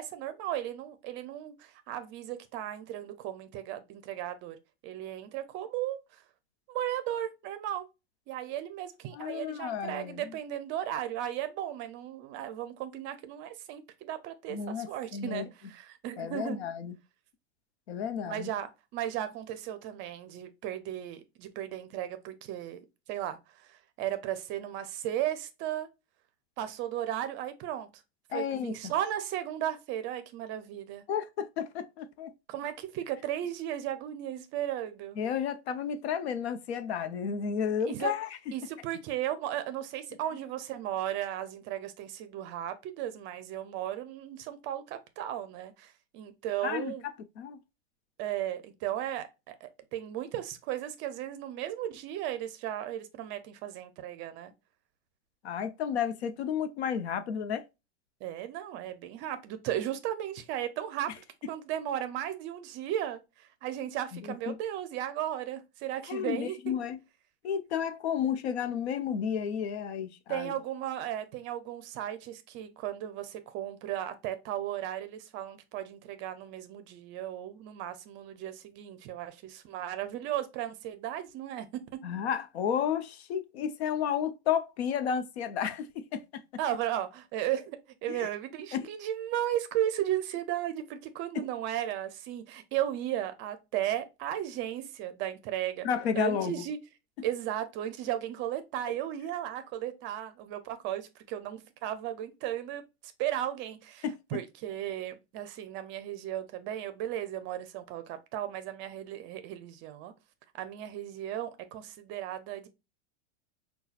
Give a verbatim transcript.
é normal, ele não, ele não avisa que tá entrando como entrega- entregador. Ele entra como morador, normal. E aí ele mesmo quem, aí ele já entrega, Ah, dependendo do horário. Aí é bom, mas não, ah, vamos combinar que não é sempre que dá pra ter essa não é sorte, né? sempre. É verdade, é Mas verdade. já, mas já aconteceu também de perder, de perder a entrega porque, sei lá, era pra ser numa sexta, passou do horário, aí pronto. Foi vir Eita, só na segunda-feira, olha que maravilha. Como é que fica três dias de agonia esperando? eu já estava me tremendo na ansiedade. O Isso, quê? isso porque eu, mo- eu não sei se onde você mora as entregas têm sido rápidas, mas eu moro em São Paulo, capital, né? Ah, na Então, capital? é, então é, é- tem muitas coisas que às vezes no mesmo dia eles já eles prometem fazer a entrega, né? Ah, então deve ser tudo muito mais rápido, né? É, não, é bem rápido. T- Justamente, que aí é tão rápido que quando demora mais de um dia, a gente já fica, meu Deus, e agora? Será É que vem? mesmo, é. Então é comum chegar no mesmo dia aí, é, as, Tem as... alguma, é, tem alguns sites que quando você compra até tal horário, eles falam que pode entregar no mesmo dia ou no máximo no dia seguinte. Eu acho isso maravilhoso para ansiedade, não é? Ah, oxe, isso é uma utopia da ansiedade. Ah, Bro, eu, eu, meu, eu me identifiquei demais com isso de ansiedade, porque quando não era assim, eu ia até a agência da entrega Para pegar antes logo. de, exato, antes de alguém coletar. Eu ia lá coletar o meu pacote, porque eu não ficava aguentando esperar alguém. Porque, assim, na minha região também, eu, beleza, eu moro em São Paulo, capital, mas a minha reli- re- religião, ó, a minha região é considerada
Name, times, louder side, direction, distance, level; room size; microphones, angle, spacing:
voice 1, 0.0-4.6 4.8-6.0 6.7-7.9 8.3-16.6 18.2-22.8 23.1-25.9 26.6-27.9 28.3-31.0 32.5-35.2 37.9-38.1 38.5-47.0 48.2-54.5 58.2-61.1 61.5-66.8 70.3-82.1 86.6-95.9 96.1-96.8 97.2-102.8 103.2-104.0 104.3-110.1 110.5-112.7, right 11 dB, 35° right, 0.5 m, -35 dB
voice 2, 9.1-10.2 14.5-15.5 16.2-16.9 17.9-18.5 28.3-28.9 31.1-32.3 35.2-38.3 46.6-46.9 47.4-47.6 55.4-57.6 64.1-64.6 66.1-67.0 67.4-70.5 82.0-86.2 88.1-88.3 88.7-88.9 91.3-91.4 95.8-96.5 104.0-104.4, left 8 dB, 70° left, 0.8 m, -32 dB
5.5 x 2.3 x 2.4 m
hypercardioid pair, 130°, 34 cm